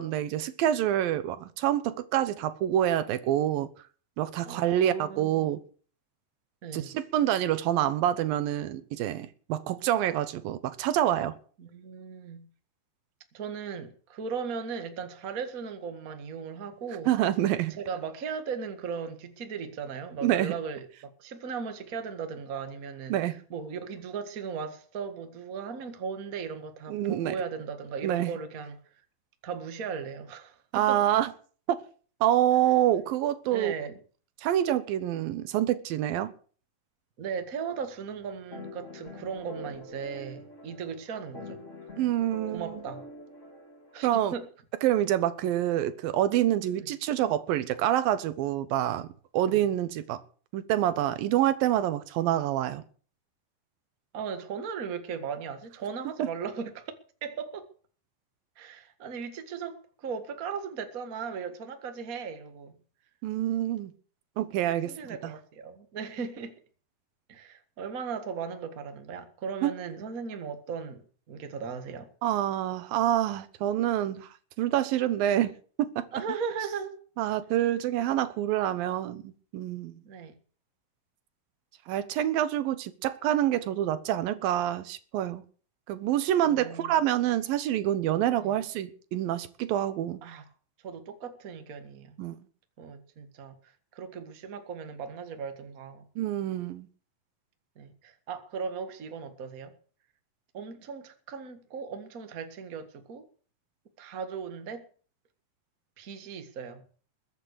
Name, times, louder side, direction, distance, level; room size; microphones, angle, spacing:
voice 1, 0.0-3.7 4.2-5.6 6.7-11.4 17.1-17.8 20.2-20.6 23.1-23.4 26.9-27.4 28.0-28.3 30.7-31.3 31.7-31.8 32.2-33.7 34.4-36.3 42.0-42.8 44.0-44.3 44.8-49.1 49.3-50.2 50.5-52.8 63.2-63.9 64.4-64.9 65.2-65.3 69.6-69.7 72.2-74.3 74.6-75.5 75.8-76.1 77.2-79.2 79.5-80.0 81.9-85.4 85.9-90.2 92.2-92.4 96.2-96.9, right 12 dB, 90° right, 2.8 m, -27 dB
voice 2, 4.4-5.5 6.6-6.9 11.6-12.5 13.3-17.1 17.7-23.1 23.5-28.8 29.4-31.0 33.5-34.0 37.2-41.6 42.5-43.0 43.9-44.5 46.8-46.9 49.4-49.7 54.1-56.9 57.2-57.7 58.6-62.8 64.8-66.5 67.3-72.1 76.1-77.0 80.0-80.3 86.4-87.0 88.4-88.6 90.2-90.5 90.8-92.1 92.8-93.6 93.9-96.0 97.7-99.7 100.5-103.2 104.0-104.9 106.0-106.8, right 6 dB, 35° right, 1.4 m, -37 dB
sound 1, 38.5-44.2, left 1 dB, 20° left, 3.4 m, -44 dB
21.5 x 8.2 x 6.6 m
omnidirectional pair, 4.0 m